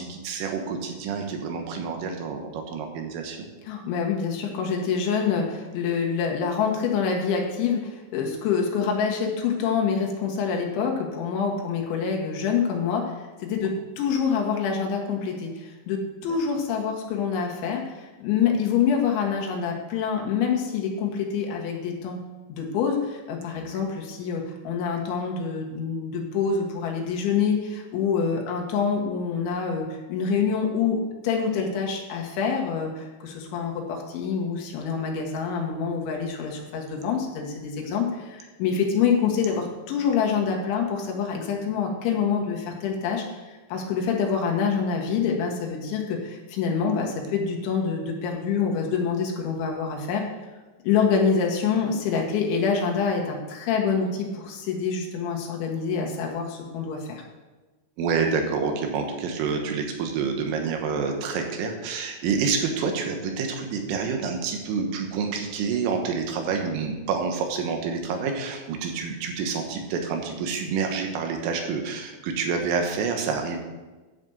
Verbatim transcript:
qui te sert au quotidien et qui est vraiment primordial dans dans ton organisation? Bah, oui, bien sûr, quand j'étais jeune, le la la rentrée dans la vie active, heu, ce que ce que rabâchaient tout le temps mes responsables à l'époque, pour moi ou pour mes collègues jeunes comme moi, c'était de toujours avoir l'agenda complété, de toujours savoir ce que l'on a à faire. Mais il vaut mieux avoir un agenda plein, même s'il est complété avec des temps de pause. Heu, par exemple, si, heu, on a un temps de de pause pour aller déjeuner ou, heu, un temps où on a, heu, une réunion ou telle ou telle tâche à faire, heu, que ce soit un reporting ou si on est en magasin, un moment où on va aller sur la surface de vente, c'est c'est des exemples. Mais effectivement, il conseille d'avoir toujours l'agenda plein pour savoir exactement à quel moment on devait faire telle tâche. Parce que le fait d'avoir un agenda vide et ben, ça veut dire que finalement, bah, ça peut être du temps de de perdu, on va se demander ce que l'on va avoir à faire. L'organisation, c'est la clé et l'agenda est un très bon outil pour s'aider justement à s'organiser, à savoir ce qu'on doit faire. Ouais, d'accord, OK. Bah, en tout cas, je tu l'exposes de de manière, heu, très claire et est-ce que toi, tu as peut-être eu des périodes un petit peu plus compliquées en télétravail ou pas en forcément en télétravail, où tu tu tu t'es senti peut-être un petit peu submergé par les tâches que que tu avais à faire? Ça arrive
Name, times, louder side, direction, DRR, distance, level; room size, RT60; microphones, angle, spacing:
voice 1, 0.0-3.4 23.6-23.8 58.0-73.6, right 5 dB, 85° right, 4 dB, 3.9 m, -28 dB
voice 2, 3.7-22.2 22.5-50.2 50.8-57.2, left 6 dB, 70° left, 1 dB, 3.6 m, -26 dB
10.5 x 5.1 x 7.8 m, 1.2 s
omnidirectional pair, 5.7 m